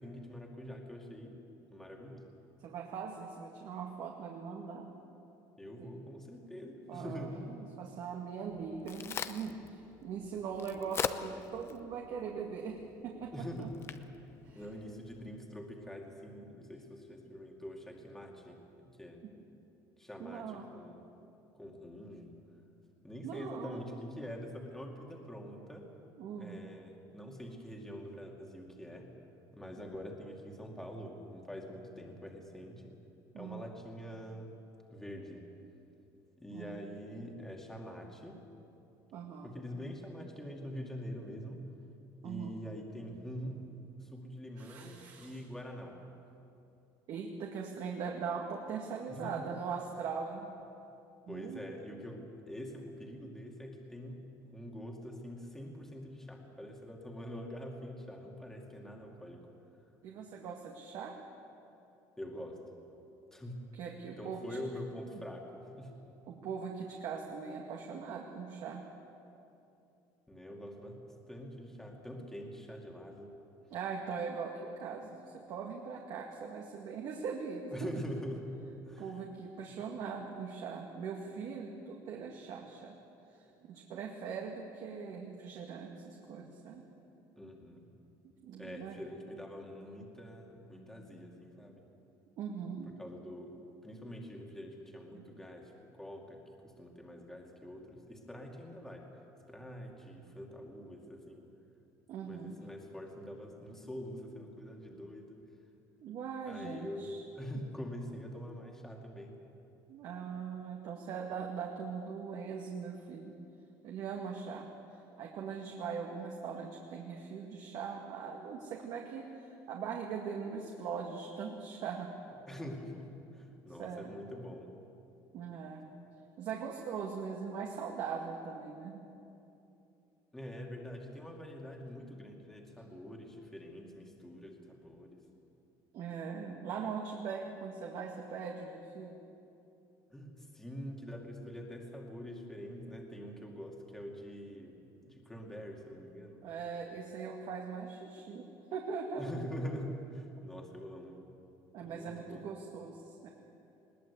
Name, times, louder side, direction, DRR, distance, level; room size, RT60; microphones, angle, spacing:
voice 1, 0.0-1.4 1.7-2.2 5.6-7.5 13.3-13.8 14.6-19.3 20.0-21.1 21.5-22.4 23.0-25.9 26.4-29.1 29.5-33.0 33.3-34.5 34.9-35.5 36.4-38.4 39.4-41.7 42.2-43.7 44.0-46.0 49.1-49.5 51.3-59.4 62.2-62.8 63.3-63.6 64.2-65.9 70.3-73.4 77.7-79.2 87.4-87.9 88.6-91.9 93.0-99.2 99.5-101.5 102.3-105.4 106.4-109.4 122.5-124.8 130.3-135.2 140.1-146.5 149.2-151.2 151.8-152.4, equal, 5° left, 0 dB, 2.3 m, -45 dB
voice 2, 2.6-4.9 6.9-13.7 14.4-14.6 20.2-20.7 23.2-23.8 26.2-26.6 33.3-33.7 36.5-36.8 39.1-39.5 42.2-42.6 44.6-45.4 47.1-50.5 51.3-51.6 60.0-61.1 63.7-64.6 65.1-65.2 66.3-68.9 73.7-77.9 79.0-83.0 83.3-86.9 88.4-89.0 92.4-92.9 102.1-102.6 106.0-107.2 109.9-113.3 113.8-114.7 115.2-122.1 123.8-124.1 125.3-125.8 126.4-129.1 135.9-139.2 146.4-149.3 151.7-153.3, right 6 dB, 55° right, 0 dB, 2.1 m, -41 dB
Crack, 8.5-15.4, left 7 dB, 30° left, 0.8 m, -43 dB
21.0 x 20.0 x 8.2 m, 2.8 s
cardioid pair, 160°, 8 cm